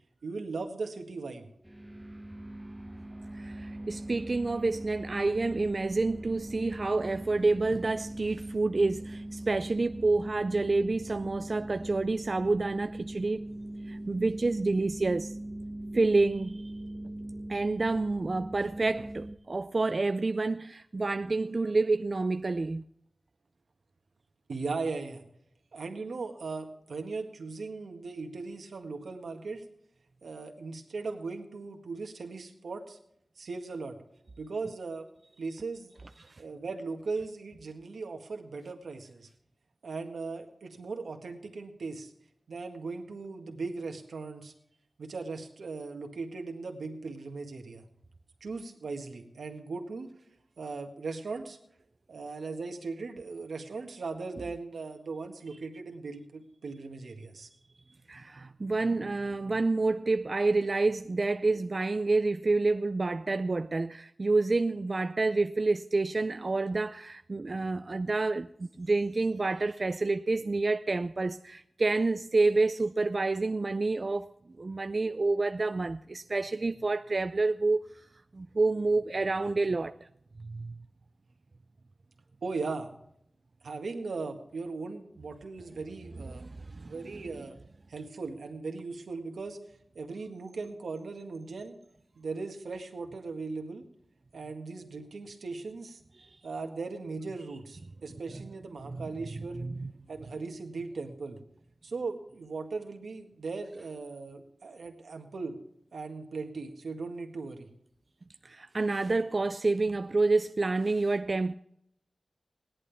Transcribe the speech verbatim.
You will love the city vibe. Speaking of snack, I am amazed to see how affordable the street food is, especially poha, jalebi, samosa, kachori, sabudana khichdi, which is delicious, filling, and the mm, uh, perfect for everyone wanting to live economically. Yeah, yeah, yeah. And you know, uh, when you're choosing the eateries from local markets, uh, instead of going to tourist heavy spots, saves a lot because uh, places uh, where locals eat generally offer better prices and uh, it's more authentic in taste than going to the big restaurants which are rest, uh, located in the big pilgrimage area. Choose wisely and go to uh, restaurants, uh, and as I stated, uh, restaurants rather than uh, the ones located in pil- pilgrimage areas. One uh, one more tip I realized that is buying a refillable water bottle, using water refill station or the uh, the drinking water facilities near temples can save a supervising money of money over the month, especially for traveler who who move around a lot. Oh yeah, having uh, your own bottle is very, uh, very uh, helpful and very useful because every nook and corner in Ujjain there is fresh water available, and these drinking stations uh, are there in major routes, especially near the Mahakaleshwar and Hari Siddhi temple. So water will be there uh, at ample and plenty, so you don't need to worry. Another cost saving approach is planning your temp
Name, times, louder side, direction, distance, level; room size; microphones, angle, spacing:
voice 1, 0.2-1.5 24.5-25.2 25.7-29.6 30.2-33.0 33.4-34.0 34.4-35.1 35.4-35.9 36.4-39.3 39.8-42.1 42.5-44.5 45.0-47.9 48.4-50.1 50.6-51.6 52.1-57.5 82.4-82.9 83.6-86.4 86.8-87.6 87.9-89.6 90.0-91.8 92.2-93.9 94.3-96.0 96.4-99.7 100.1-101.4 101.8-105.6 105.9-107.7, right 4 dB, 85° right, 1.8 m, -38 dB
sound 1, 1.6-19.4, right 1 dB, 5° right, 0.7 m, -40 dB
voice 2, 3.3-13.5 13.9-15.3 15.9-16.7 17.5-22.8 36.2-36.4 58.1-74.3 74.6-77.8 78.3-80.0 80.4-80.8 86.3-86.9 96.2-96.3 98.9-99.1 99.6-99.9 108.4-111.5, right 3 dB, 45° right, 0.4 m, -28 dB
17.5 x 11.0 x 3.5 m
wide cardioid pair, 75°, 0 cm